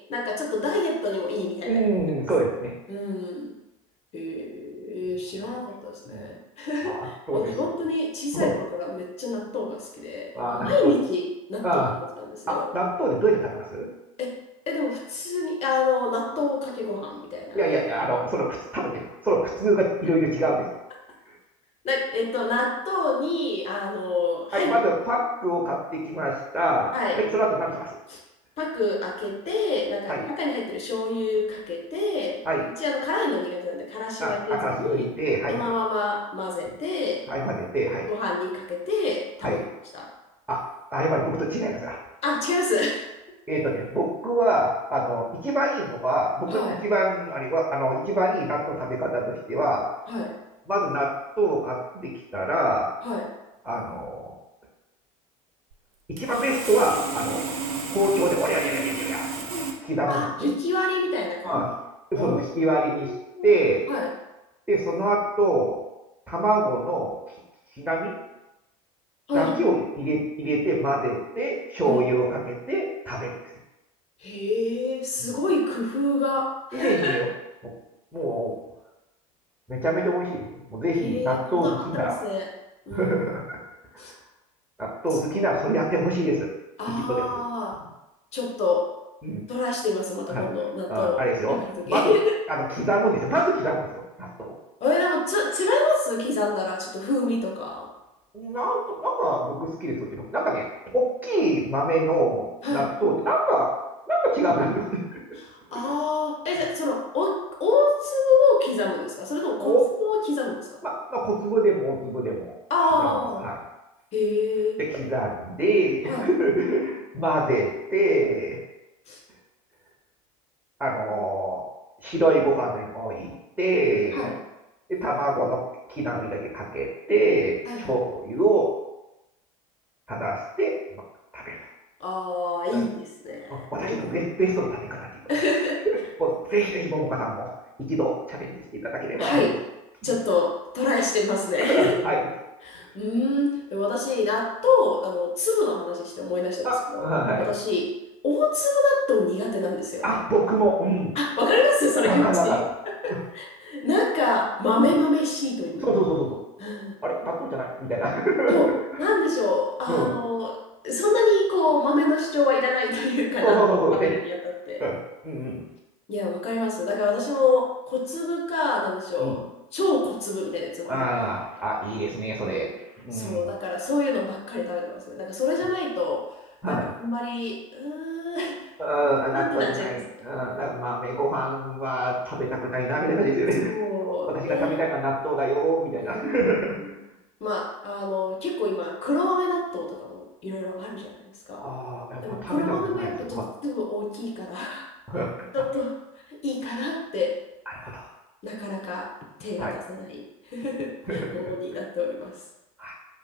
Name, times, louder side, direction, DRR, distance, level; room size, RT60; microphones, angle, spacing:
voice 1, 0.1-1.8 2.9-3.5 4.1-11.8 12.2-12.7 14.2-14.3 14.7-17.6 21.8-24.7 26.9-27.2 28.1-28.2 28.6-32.4 32.8-35.1 35.5-37.2 38.1-39.6 39.9-40.1 42.2-43.0 46.5-46.7 50.1-50.3 53.0-53.3 60.1-61.6 62.2-63.5 63.9-64.1 69.3-69.7 71.8-72.0 74.2-77.2 80.9-82.5 82.9-83.2 84.0-84.1 86.8-87.8 88.3-88.9 89.5-91.2 91.5-92.3 94.8-97.9 102.6-102.9 105.5-109.7 110.0-110.6 112.7-113.4 114.1-114.8 116.1-116.3 119.1-119.2 121.1-121.2 124.1-124.3 127.7-127.9 132.0-134.2 135.3-135.8 139.2-139.6 140.0-142.2 142.6-147.1 147.4-147.9 148.2-150.2 151.2-152.6 153.0-155.9 156.6-157.0 158.5-158.7 159.0-160.5 160.8-163.6 163.9-164.8 166.1-169.4 169.7-171.1 172.4-172.7 173.1-176.3 176.7-178.7 179.0-180.0 183.6-184.8 186.0-186.7 187.4-191.1 191.5-191.6 192.2-194.8 195.5-195.9 196.4-197.3 198.4-199.1 199.4-200.2 200.5-202.3, left 3 dB, 35° left, 0 dB, 0.7 m, -26 dB
voice 2, 1.7-2.7 5.0-5.1 5.4-5.5 6.0-6.3 6.8-7.5 8.3-8.5 10.3-11.0 11.6-12.0 12.5-13.9 17.5-20.7 24.5-28.0 30.1-30.3 32.4-32.6 34.2-35.7 37.3-38.1 39.4-39.6 40.5-40.6 40.9-42.0 43.5-49.9 50.7-52.9 53.6-54.3 56.1-57.4 57.9-59.3 59.8-60.5 61.4-61.7 62.1-63.2 63.4-63.8 64.7-65.8 66.3-67.1 67.8-68.1 69.3-73.4 75.2-75.3 76.7-77.3 77.6-77.7 78.1-78.5 79.7-82.2 82.9-83.6 84.0-84.1 84.8-86.5 87.1-87.4 87.8-87.9 89.2-89.4 90.3-90.5 90.9-91.6 91.9-92.2 92.5-94.5 98.3-100.7 100.9-103.7 104.1-105.2 105.7-105.8 109.6-109.8 110.8-112.5 113.0-113.1 113.4-113.5 114.8-118.6 120.8-121.6 122.0-124.3 124.9-125.6 125.9-128.7 130.1-130.7 131.3-131.6 132.7-132.8 133.5-135.1 135.8-137.5 137.8-139.5 140.0-140.1 141.6-142.3 146.6-147.5 150.0-151.1 152.1-152.6 153.1-153.2 154.8-154.9 155.8-156.4 157.0-158.6 159.0-159.1 159.9-160.2 163.4-164.1 164.8-165.6 169.2-169.5 170.9-172.7 173.0-173.5 176.6-176.9 178.8-186.8 191.6-193.4 195.1-195.5 197.7-198.1 199.6-199.8 201.1-201.5 202.8-202.9, right 1 dB, 10° right, -3 dB, 0.7 m, -25 dB
Sawing, 55.7-55.8 56.2-59.7, right 4 dB, 80° right, 0.4 m, -31 dB
2.7 x 2.6 x 2.2 m, 0.95 s
figure-of-eight pair, 70°, 18 cm